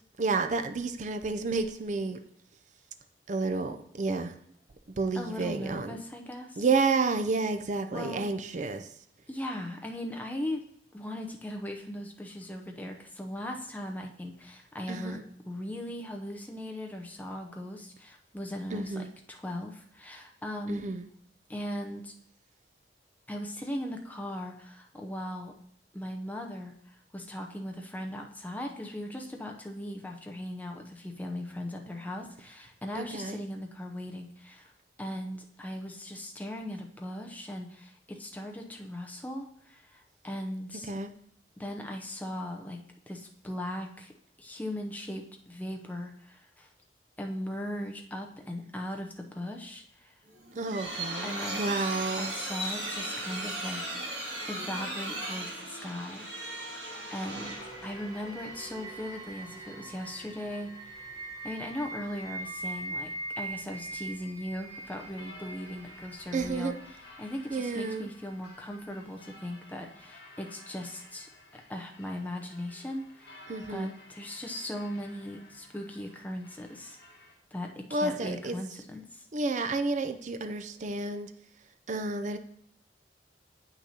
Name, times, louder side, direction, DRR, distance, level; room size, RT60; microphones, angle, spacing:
voice 1, 0.2-2.2 3.3-4.3 5.0-6.0 6.6-8.9 14.9-15.2 18.7-19.1 20.7-21.1 33.0-33.4 40.9-41.1 50.6-51.3 51.6-52.3 66.3-66.7 67.5-68.1 73.5-73.9 77.9-78.6 79.3-81.3 81.9-82.4, right 3 dB, 45° right, 8 dB, 0.5 m, -30 dB
voice 2, 5.1-6.6 7.9-8.3 9.3-10.6 10.9-20.9 21.5-22.1 23.3-25.6 25.9-26.7 27.1-34.7 35.0-40.9 41.6-42.8 43.1-44.1 44.4-46.7 47.2-50.1 51.2-51.6 52.2-53.8 54.5-56.3 57.1-57.6 57.8-61.0 61.4-63.1 63.4-66.7 67.2-73.4 73.7-77.0 77.5-79.3, left 1 dB, 10° left, 2 dB, 0.6 m, -38 dB
sound 1, 50.3-57.8, right 1 dB, 70° right, 2.4 m, -36 dB
sound 2, 57.2-68.3 68.9-69.0, right 2 dB, 20° right, 1.1 m, -42 dB
sound 3, 64.7-77.3, left 2 dB, 75° left, 1.5 m, -53 dB
8.2 x 6.0 x 2.8 m, 0.69 s
head